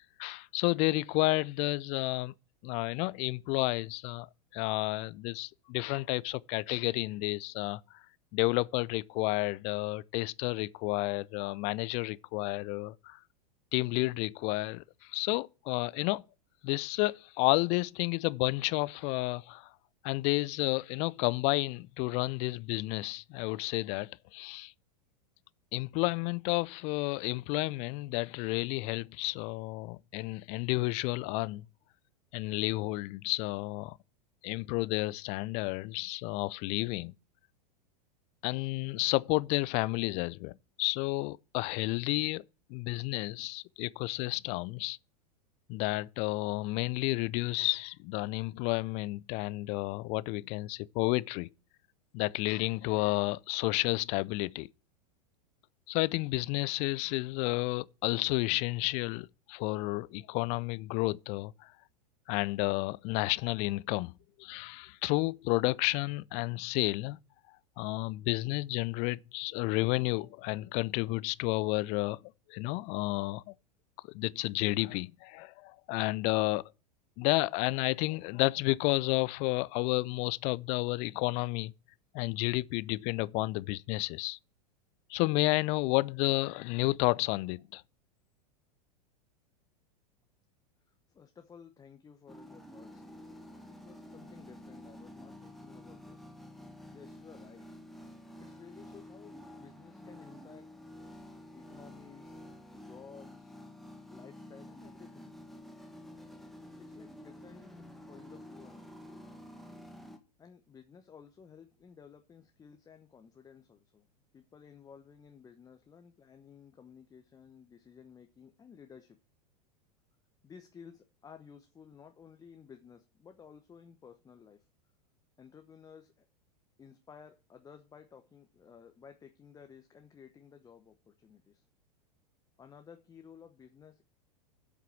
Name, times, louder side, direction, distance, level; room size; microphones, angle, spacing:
voice 1, 0.2-2.3 2.6-7.8 8.3-13.2 13.7-16.2 16.6-19.7 20.0-24.7 25.7-31.7 32.3-34.0 34.4-37.1 38.4-42.4 42.7-45.0 45.7-51.5 52.1-54.7 55.9-61.7 62.3-64.1 64.4-67.2 67.8-72.2 72.5-73.5 74.1-76.7 77.2-81.7 82.1-84.4 85.1-87.8, left 22 dB, 35° left, 0.4 m, -31 dB
voice 2, 90.9-96.5 96.9-97.7 98.4-100.7 101.5-102.4 102.8-103.5 104.1-105.4 106.8-107.7 108.1-109.2 110.4-114.1 114.3-119.2 120.4-124.7 125.4-126.2 126.8-131.6 132.6-134.0, left 7 dB, 15° left, 0.9 m, -55 dB
sound 1, 92.3-110.2, left 1 dB, ahead, 1.4 m, -50 dB
7.8 x 5.8 x 7.3 m
figure-of-eight pair, 90°, 21 cm